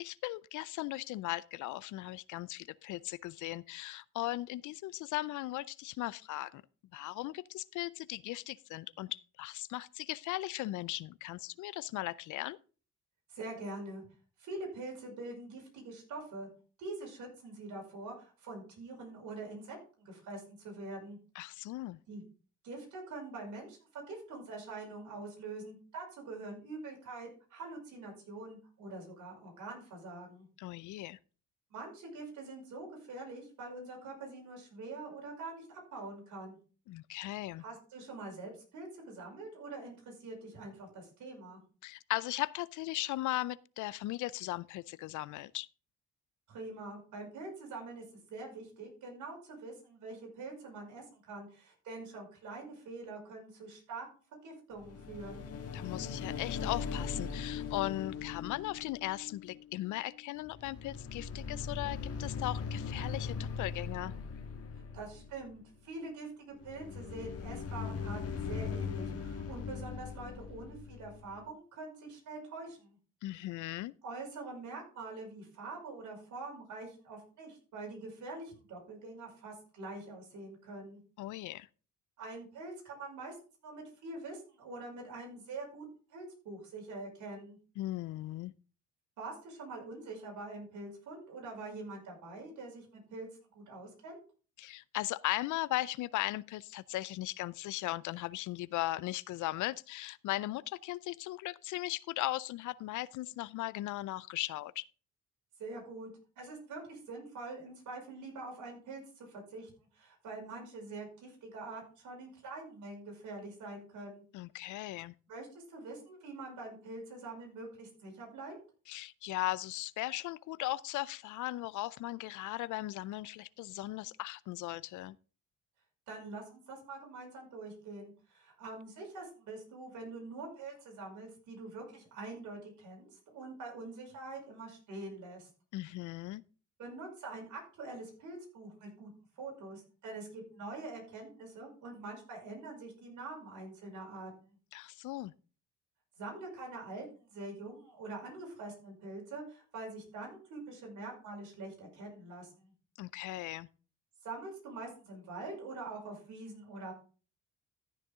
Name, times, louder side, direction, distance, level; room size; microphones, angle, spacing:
voice 1, 0.0-6.6 6.9-12.6 21.4-22.0 30.6-31.2 36.9-37.6 41.8-45.7 55.7-64.1 73.2-73.9 81.2-81.7 87.8-88.5 94.6-104.9 114.3-115.1 118.9-125.2 135.7-136.4 144.7-145.3 153.0-153.7, left 17 dB, 80° left, 0.5 m, -38 dB
voice 2, 13.3-14.1 14.4-16.5 16.8-21.2 22.1-22.2 22.6-30.5 31.7-36.6 37.6-41.6 46.5-48.0 48.3-54.1 54.4-55.4 64.9-73.0 74.0-81.0 82.2-83.4 83.6-85.9 86.1-87.6 89.2-93.3 93.5-94.2 105.6-106.1 106.4-114.2 115.3-118.6 126.1-135.5 136.8-139.1 139.4-144.6 146.2-152.7 154.2-156.9, right 3 dB, 80° right, 5.6 m, -45 dB
sound 1, 54.8-60.1 60.4-65.7 66.6-71.5, left 6 dB, 55° left, 1.6 m, -40 dB
14.5 x 6.6 x 3.6 m
cardioid pair, 90°, 30 cm